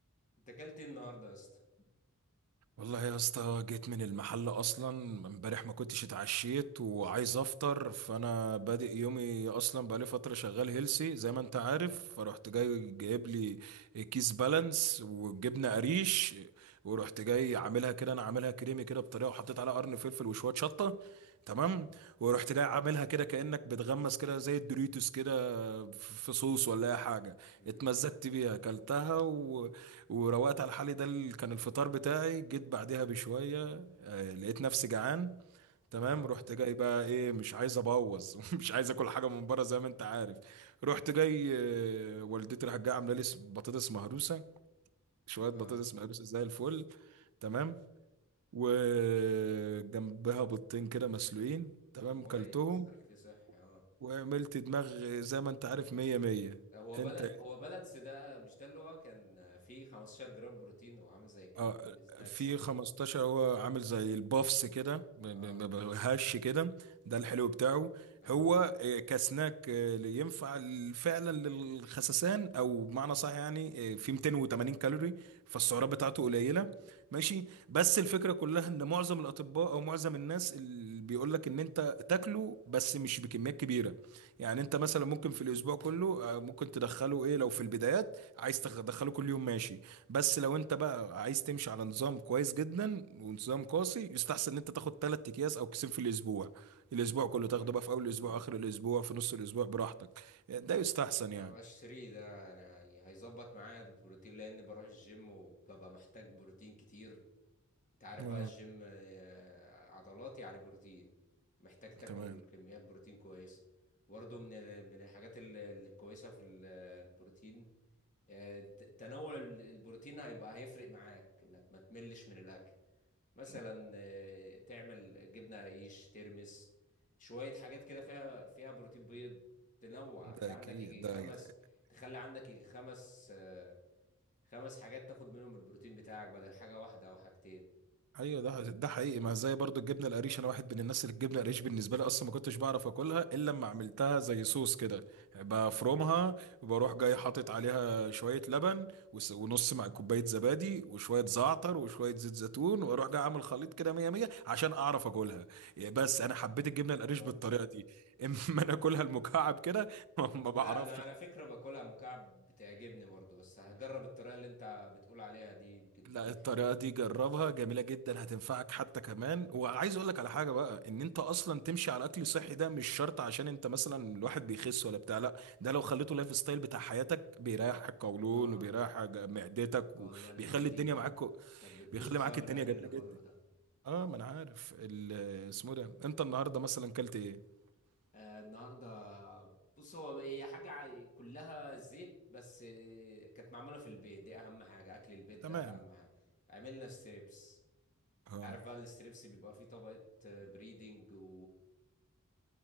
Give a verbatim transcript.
انت اكلت ايه النهارده يا اسطى؟ والله يا اسطى جيت من المحل اصلا. امبارح ما كنتش اتعشيت وعايز افطر، فانا بادئ يومي اصلا بقالي فتره شغال هيلسي زي ما انت عارف. فرحت جاي جايب لي كيس بالانس وجبنه قريش، ورحت جاي عاملها كده، انا عاملها كريمي كده بطريقه، وحطيت عليها قرن فلفل وشويه شطه. تمام. ورحت جاي عاملها كده كانك بتغمس كده زي الدوريتوس كده في صوص ولا اي حاجه. اتمزجت بيها اكلتها و... وروقت على حالي. ده اللي كان الفطار بتاعي. جيت بعدها بشويه آه، لقيت نفسي جعان. تمام. رحت جاي بقى ايه، مش عايز ابوظ مش عايز اكل حاجه من بره زي ما انت عارف. رحت جاي آه، والدتي راحت جايه عامله لي بطاطس مهروسه، شويه اه. بطاطس مهروسه زي الفل. تمام. وجنبها بيضتين كده مسلوقين. تمام. كويس، كلتهم اكل صحي، اه. وعملت دماغ زي ما انت عارف مية مية. هو انت بلد هو بلدس ده، مش ده اللي هو كان فيه خمستاشر جرام بروتين او عامل زي كده، اه في بيستهلك؟ خمستاشر، هو عامل زي البافس كده، ب- ب- اه. ب- هش كده. ده الحلو بتاعه. هو آه، كسناك آه، ينفع فعلا للخسسان، او بمعنى صح يعني آه، في مئتين وثمانين كالوري، فالسعرات بتاعته قليله. ماشي. بس الفكره كلها ان معظم الاطباء او معظم الناس اللي بيقول لك ان انت تاكله بس مش بكميات كبيره. يعني انت مثلا ممكن في الاسبوع كله آه، ممكن تدخله ايه، لو في البدايات عايز تدخله كل يوم ماشي. بس لو انت بقى عايز تمشي على نظام كويس جدا ونظام قاسي، يستحسن ان انت تاخد ثلاث اكياس او كيسين في الاسبوع. الاسبوع كله تاخده بقى، في اول الاسبوع، اخر الاسبوع، في نص الاسبوع، براحتك. ده يستحسن يعني. ابقى ده انا يعني هيظبط معايا البروتين، لان بروح الجيم وببقى محتاج بروتين كتير. انت عارف بقى اه. الجيم آه، عضلات يعني بروتين. محتاج تاكل تمام. كميات بروتين كويس. برضه من ال- من الحاجات ال- الكويسه في ال- البروتين. آه، ت- تنوع ال- البروتين هيبقى هيفرق معاك انك ما تملش من الاكل. مثلا آه، تعمل جبنه قريش، ترمس شويه حاجات كده فيها فيها بروتين بيض. تنوع، في ده عندك اكيد يجي ده. خمس. تخلي عندك يجي خمس آه، خمس حاجات تاخد منهم البروتين بتاعك بدل حاجه واحده او حاجتين. ايوه ده ده حقيقي. ما زي برضو الجبنه القريش، انا واحد من الناس اللي الجبنه القريش بالنسبه لي اصلا ما كنتش بعرف اكلها الا لما عملتها زي صوص كده. بفرمها وبروح جاي حاطط عليها شويه لبن وس- ونص مع كوبايه زبادي وشويه زعتر وشويه زيت زيتون، واروح جاي عامل خليط كده مية مية عشان اعرف اكلها. يعني بس انا حبيت الجبنه القريش اه. بالطريقه دي. اما انا اكلها المكعب كده ما لا، انا بعرفش. على فكره باكلها مكعب بتعجبني برضو، بس هجرب الطريقه اللي انت بتقول عليها دي، يمكن لا تكون الطريقة حلوه. دي جربها، جميلة جدا، هتنفعك حتى كمان. وعايز اقول لك على حاجة بقى، ان انت اصلا تمشي على اكل صحي ده مش شرط عشان انت مثلا الواحد بيخس ولا بتاع، لا ده لو خليته لايف ستايل بتاع حياتك بيريح القولون اه. وبيريح معدتك والله وبيخلي الدنيا البروتين معاك، ما ما بيخلي بيكونش معاك واخد الدنيا جميلة بالنا جدا. برضو ده. اه ما انا عارف ال- اسمه ده. انت النهاردة مثلا كلت ايه؟ آه النهارده، بص، هو هي حاجه ع- كلها زيت، بس آه، كانت معموله في البيت، دي اهم حاجه، اكل البيت ده اهم تمام. حاجه. عملنا ستريبس. اه. عارف بقى الستريبس بيبقى فيه طبقه بريدنج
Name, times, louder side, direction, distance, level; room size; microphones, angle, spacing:
voice 1, 0.5-1.6 21.5-21.8 27.6-27.9 35.9-36.2 45.5-45.8 52.2-53.8 56.7-62.7 65.3-65.6 68.2-68.5 75.6-75.9 97.1-97.8 98.1-98.4 100.9-107.2 108.0-111.1 111.6-113.6 114.1-117.7 118.3-122.6 123.3-126.7 127.2-129.4 129.8-131.5 131.9-133.8 134.4-137.7 145.6-145.8 157.1-157.5 160.5-166.6 178.3-178.6 180.0-181.2 181.6-183.3 188.1-196.1 196.5-197.6 198.4-201.5, left 1 dB, 35° left, 1.6 m, -50 dB
voice 2, 2.8-35.4 35.9-44.4 45.3-46.8 47.4-47.8 48.5-52.9 54.0-56.6 57.0-57.3 61.6-101.5 108.2-108.5 112.1-112.4 130.4-131.3 138.1-145.0 145.3-157.8 158.2-160.8 166.1-183.0 183.8-187.4 195.4-195.8 198.3-198.6, right 7 dB, 90° right, 0.4 m, -35 dB
9.7 x 4.7 x 4.5 m
head